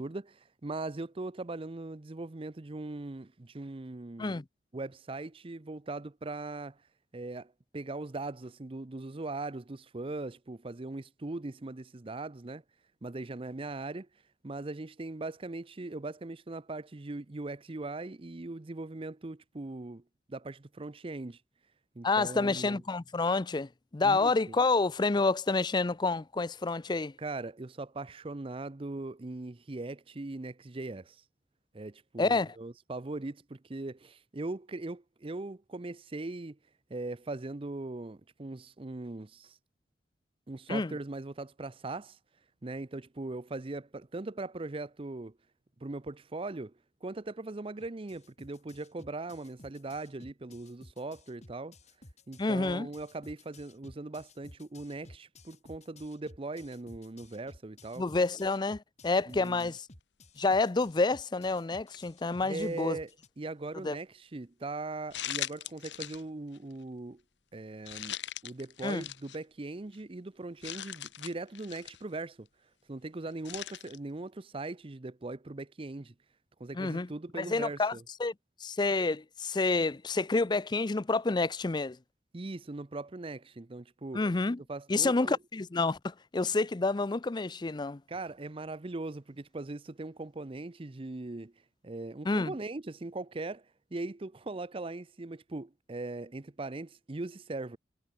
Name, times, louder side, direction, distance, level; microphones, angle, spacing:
voice 1, 0.0-4.4 4.7-6.8 7.1-12.6 13.0-14.1 14.4-20.0 20.3-21.4 22.0-22.8 24.0-24.6 27.2-31.2 31.7-36.6 36.9-39.6 40.5-42.2 42.6-45.3 45.8-46.7 47.0-51.7 52.3-58.0 59.3-59.7 62.4-63.1 63.4-67.2 67.5-68.2 68.4-72.5 72.9-76.1 76.6-78.0 82.3-84.2 84.7-85.4 88.1-91.5 91.8-93.6 93.9-97.8, right 2 dB, 30° right, 0.6 m, -40 dB
voice 2, 22.0-27.1 32.2-32.5 40.7-40.9 52.4-52.9 58.0-59.9 60.4-63.0 63.8-63.9 68.8-69.0 76.8-77.1 77.4-78.3 78.6-82.0 84.1-84.6 84.9-88.0 92.2-92.5, left 3 dB, 25° left, 0.5 m, -29 dB
sound 1, 47.8-63.3, left 2 dB, 40° left, 6.3 m, -55 dB
sound 2, 61.7-62.0 62.6-62.7 65.1-66.2 66.5-66.7 67.9-69.4 69.9-70.0 70.6-72.0 73.4-74.0, left 12 dB, 80° left, 0.9 m, -40 dB
head